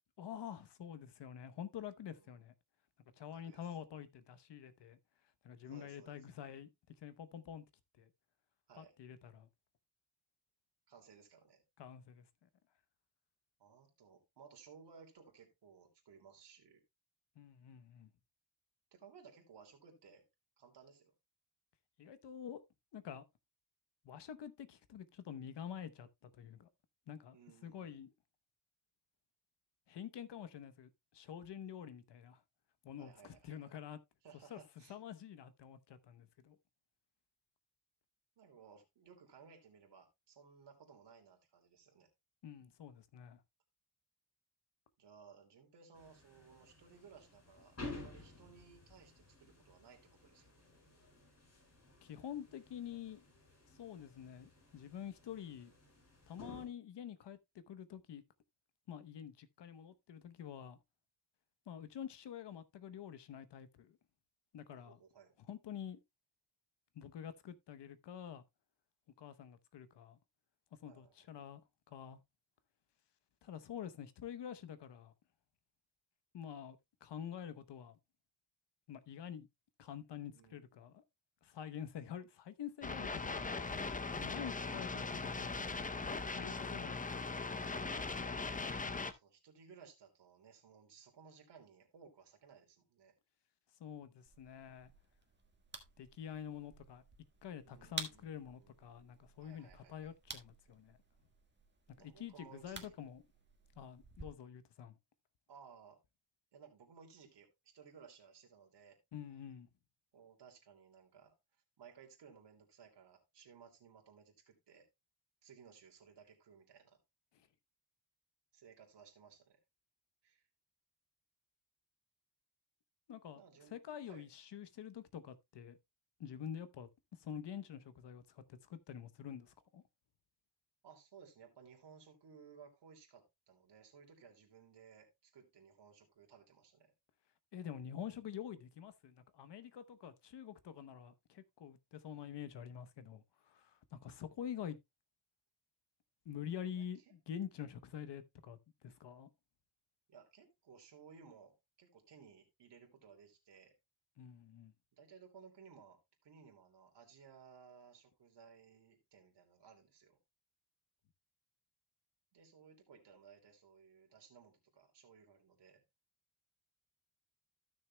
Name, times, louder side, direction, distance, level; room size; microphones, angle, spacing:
voice 1, 0.2-2.5 3.2-5.0 5.4-6.7 7.0-7.6 8.0-8.1 8.8-9.5 11.8-12.3 17.4-18.1 22.0-22.6 22.9-23.2 24.0-26.7 27.1-27.4 27.6-28.1 29.9-32.4 32.8-34.0 34.5-34.6 34.9-36.6 42.4-43.4 52.0-53.2 53.7-55.7 56.3-58.2 58.9-60.8 61.7-64.0 64.5-65.0 65.5-66.0 66.9-68.4 69.2-70.2 70.8-71.6 71.9-72.2 73.4-75.1 76.3-78.0 78.9-79.5 79.8-81.0 81.4-83.7 84.2-86.0 86.4-87.3 93.8-94.9 96.0-97.0 97.4-101.0 102.0-103.2 103.8-104.9 109.1-109.7 117.3-117.5 123.1-123.4 123.7-125.8 126.2-126.9 127.2-129.8 137.5-144.8 146.2-149.3 154.2-154.7, left 9 dB, 85° left, 0.9 m, -47 dB
voice 2, 2.1-2.4 3.3-3.8 5.7-6.2 8.7-8.9 10.9-11.6 13.6-16.8 18.9-20.2 20.6-21.1 27.3-28.0 33.0-33.8 34.2-35.0 38.4-42.1 45.0-50.7 64.7-65.3 70.8-71.3 80.3-80.6 86.1-87.0 88.6-93.1 97.6-98.9 99.4-100.1 102.0-102.9 105.5-106.0 106.5-109.0 110.1-111.3 111.8-114.9 115.4-117.0 118.5-119.6 120.2-120.5 123.3-123.8 124.1-124.3 130.8-136.9 146.8-147.1 150.1-153.7 154.9-160.2 162.3-165.8, right 6 dB, 85° right, 2.6 m, -60 dB
sound 1, 45.9-56.7, left 2 dB, 35° left, 4.6 m, -54 dB
sound 2, 82.8-89.1, left 4 dB, 20° left, 0.6 m, -40 dB
sound 3, 94.3-104.3, right 4 dB, 25° right, 1.6 m, -52 dB
15.0 x 6.5 x 2.2 m
wide cardioid pair, 125°, 41 cm